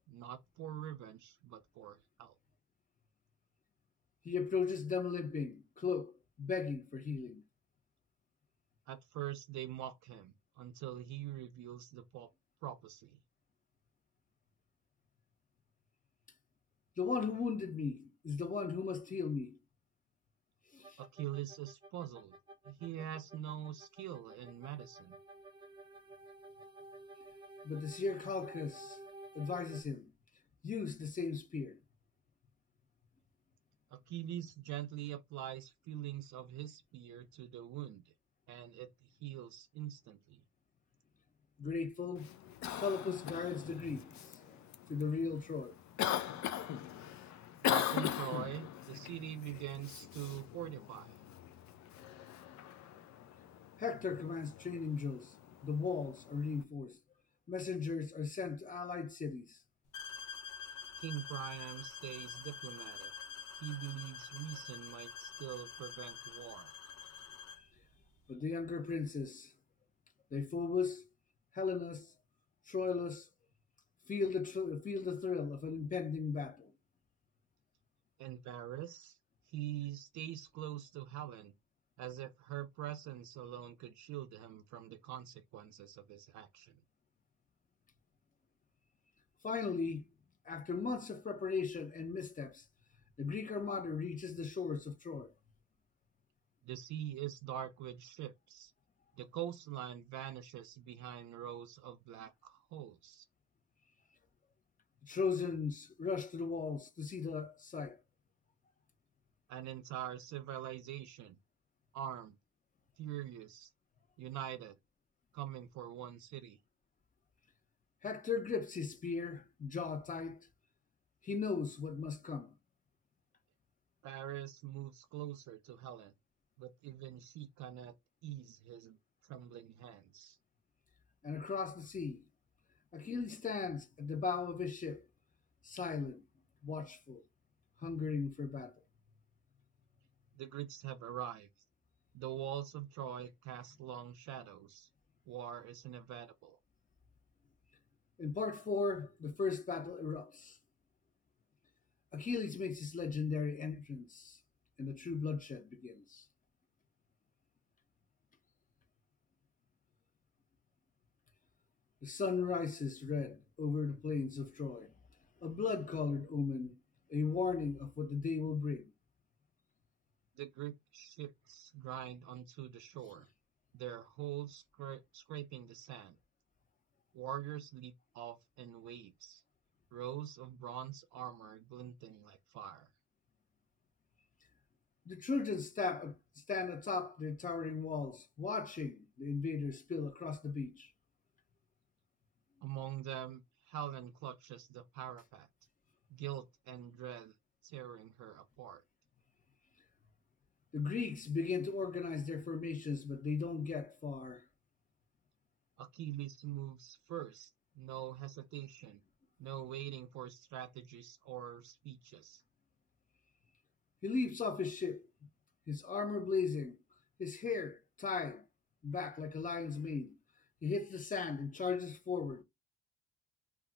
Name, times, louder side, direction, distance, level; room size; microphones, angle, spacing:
voice 1, 0.1-2.3 8.9-12.3 12.6-13.2 21.0-22.3 22.7-25.2 33.9-38.1 38.5-40.4 47.6-51.2 61.0-63.1 63.5-66.7 78.2-79.2 79.5-81.5 82.0-86.8 96.6-98.7 99.2-103.2 109.5-111.4 111.9-112.4 113.0-113.7 114.2-114.8 115.3-116.6 124.0-126.1 126.6-127.9 128.2-129.0 129.2-130.4 140.3-141.5 142.1-144.9 145.3-146.6 170.4-173.3 173.7-176.2 177.1-179.4 179.9-182.9 192.6-195.5 196.1-197.3 197.6-198.8 205.8-207.5 207.7-209.0 209.4-212.4, right 12 dB, 70° right, 0.5 m, -44 dB
voice 2, 4.2-7.4 17.0-19.6 20.7-21.0 27.6-29.0 29.3-30.1 30.6-31.8 41.6-42.3 42.8-45.8 53.8-55.4 55.6-57.0 57.5-59.6 68.3-69.5 70.3-71.0 71.5-72.1 72.7-73.3 74.1-76.7 89.4-90.0 90.5-92.6 93.2-95.3 105.0-108.0 118.0-120.5 121.2-122.5 131.2-132.2 132.9-135.0 135.6-136.2 136.6-137.2 137.8-138.7 148.2-150.6 152.1-154.4 154.8-156.3 162.0-164.9 165.4-166.7 167.1-168.9 185.1-186.2 186.5-190.9 200.7-204.4 214.0-215.0 215.7-216.8 217.2-218.4 218.8-220.1 220.6-222.4, left 5 dB, 25° left, 0.6 m, -37 dB
sound 1, 20.8-29.8, right 2 dB, 15° right, 0.5 m, -53 dB
Cough, 42.1-56.6, left 11 dB, 70° left, 0.4 m, -41 dB
sound 2, 59.9-67.7, left 7 dB, 90° left, 0.8 m, -47 dB
2.4 x 2.0 x 3.6 m
cardioid pair, 90°, 30 cm